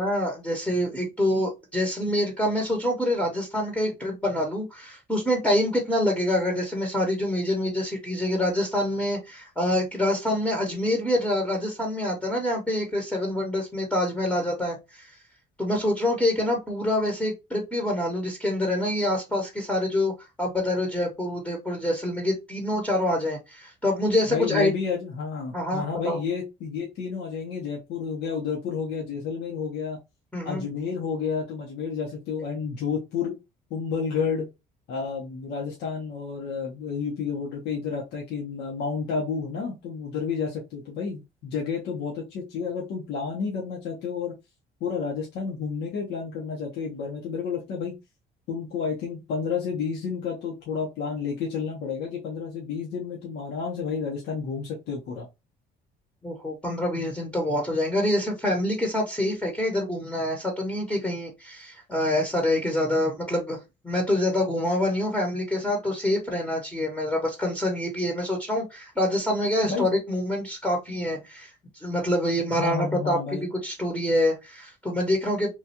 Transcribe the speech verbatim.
हाँ, जैसे एक तो जैसलमेर का मैं सोच रहा हूँ पूरे राजस्थान का एक ट्रिप बना लूं। तो उसमें टाइम कितना लगेगा, अगर जैसे मैं सारी जो मेजर मेजर सिटीज है कि राजस्थान में अ, कि राजस्थान में अजमेर भी रा, राजस्थान में आता है ना, जहाँ पे एक सेवन वंडर्स में ताजमहल आ जाता है। तो मैं सोच रहा हूँ कि एक है ना पूरा वैसे एक ट्रिप भी बना लूं जिसके अंदर है ना ये आसपास के सारे जो आप बता रहे हो, जयपुर उदयपुर जैसलमेर, ये तीनों चारों आ जाएं। तो अब मुझे ऐसा भाई कुछ मैं भी आइडिया। आज, हाँ हाँ हाँ हाँ भाई, बताओ। ये ये तीनों आ जाएंगे। जयपुर हो गया, उदयपुर हो गया, जैसलमेर हो गया, हम्म हम्म। अजमेर हो गया, तुम अजमेर जा सकते हो, एंड जोधपुर, कुंभलगढ़, अ, राजस्थान और यूपी के बॉर्डर पे इधर आता है कि म- माउंट आबू है ना, तुम उधर भी जा सकते हो। तो भाई जगह तो बहुत अच्छी अच्छी है। अगर तुम प्लान ही करना चाहते हो और पूरा राजस्थान घूमने का ही प्लान करना चाहते हो एक बार में, तो मेरे को लगता है भाई तुमको आई थिंक पंद्रह से बीस दिन का तो थोड़ा प्लान लेके चलना पड़ेगा, कि पंद्रह से बीस दिन में तुम आराम से भाई राजस्थान घूम सकते हो पूरा। ओहो, पंद्रह बीस दिन तो बहुत हो जाएंगे। अरे जैसे फैमिली के साथ सेफ है क्या इधर घूमना? है ऐसा तो नहीं है कि कहीं अ, ऐसा रहे कि ज्यादा, मतलब मैं तो ज्यादा घुमा हुआ नहीं हूँ फैमिली के साथ, तो सेफ रहना चाहिए। मेरा बस कंसर्न ये भी है। मैं सोच रहा हूँ राजस्थान में क्या भाई हिस्टोरिक मूवमेंट्स काफी हैं, मतलब ये हाँ महाराणा हाँ हाँ प्रताप की भी भाई। कुछ स्टोरी है। तो मैं देख रहा हूँ कि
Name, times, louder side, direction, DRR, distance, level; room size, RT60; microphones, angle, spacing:
voice 1, 0.0-15.1 15.6-20.1 20.4-24.7 25.5-26.2 30.3-30.7 56.2-63.6 63.8-71.5 71.8-75.6, left 1 dB, 5° left, 1 dB, 0.9 m, -26 dB
voice 2, 24.3-30.0 30.4-33.4 33.7-34.5 34.9-44.3 44.8-48.0 48.5-55.3 69.6-69.9 72.6-73.5, left 5 dB, 80° left, -3 dB, 1.0 m, -30 dB
3.1 x 2.4 x 2.8 m, 0.23 s
cardioid pair, 110°, 17 cm